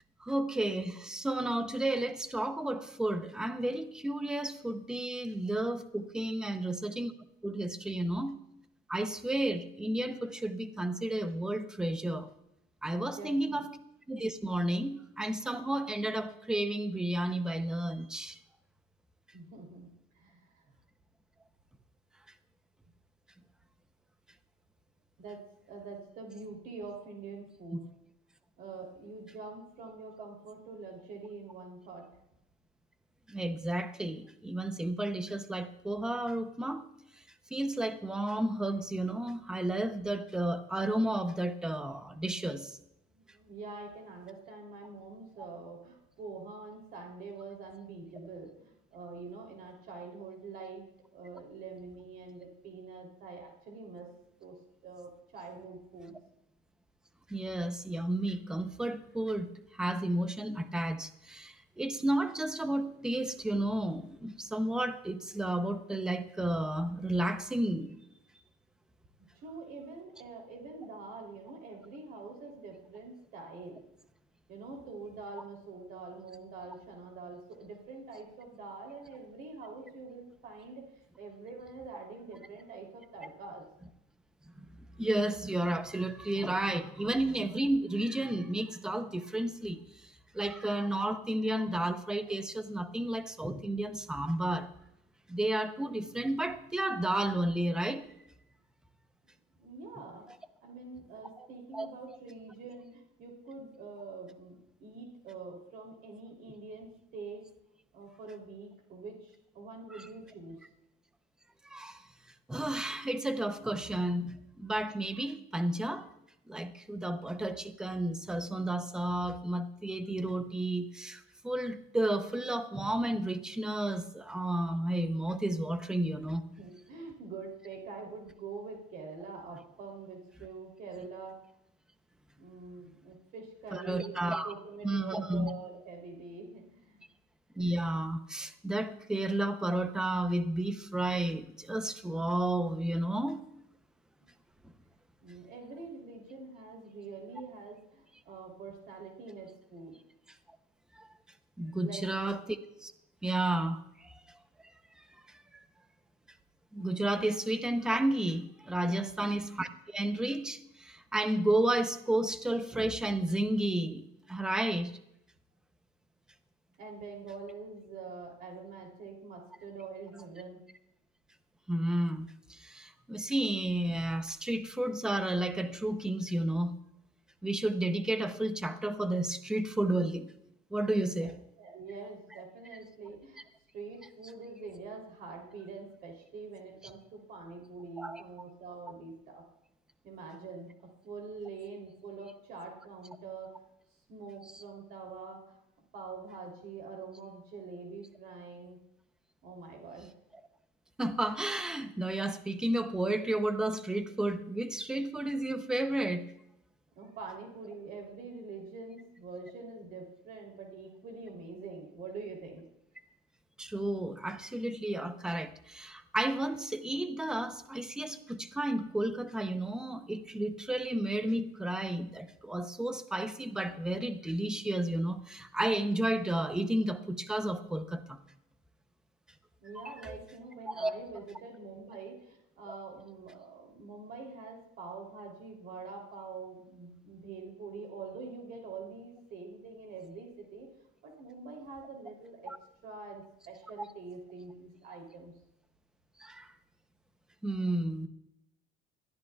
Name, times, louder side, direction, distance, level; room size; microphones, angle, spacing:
voice 1, 0.2-7.1 7.4-8.4 8.9-12.3 12.8-13.7 14.1-18.4 33.3-36.9 37.5-42.8 57.3-68.0 84.6-84.7 85.0-94.7 95.3-98.1 101.4-101.5 101.7-101.9 111.6-112.0 112.5-116.1 116.5-126.4 133.7-134.5 134.8-135.5 137.6-143.4 150.9-151.1 151.6-152.4 152.8-152.9 153.2-154.2 155.0-155.6 156.7-164.9 171.7-176.8 177.4-180.3 180.7-181.3 188.0-188.2 194.5-194.6 201.0-206.3 213.6-228.2 229.9-230.2 230.7-230.9 242.5-242.6 246.2-246.5 247.4-248.1, right 1 dB, 5° right, 0.6 m, -32 dB
voice 2, 13.0-13.6 19.3-19.9 20.1-20.5 25.2-27.9 28.6-32.1 43.1-50.8 51.1-54.1 54.4-54.6 54.8-56.1 69.3-73.8 74.5-80.9 81.2-83.7 99.6-100.2 100.6-107.4 107.9-110.6 126.5-131.4 132.4-137.0 144.2-144.3 145.2-149.9 151.8-152.3 158.8-159.1 166.8-170.6 181.0-181.3 181.6-183.4 183.7-189.4 190.0-190.7 191.0-193.6 194.1-195.4 195.9-198.8 199.4-200.1 206.9-212.6 229.6-240.7 241.0-242.5 242.8-245.3, right 4 dB, 50° right, 3.0 m, -45 dB
22.5 x 13.5 x 2.3 m
cardioid pair, 175°, 20 cm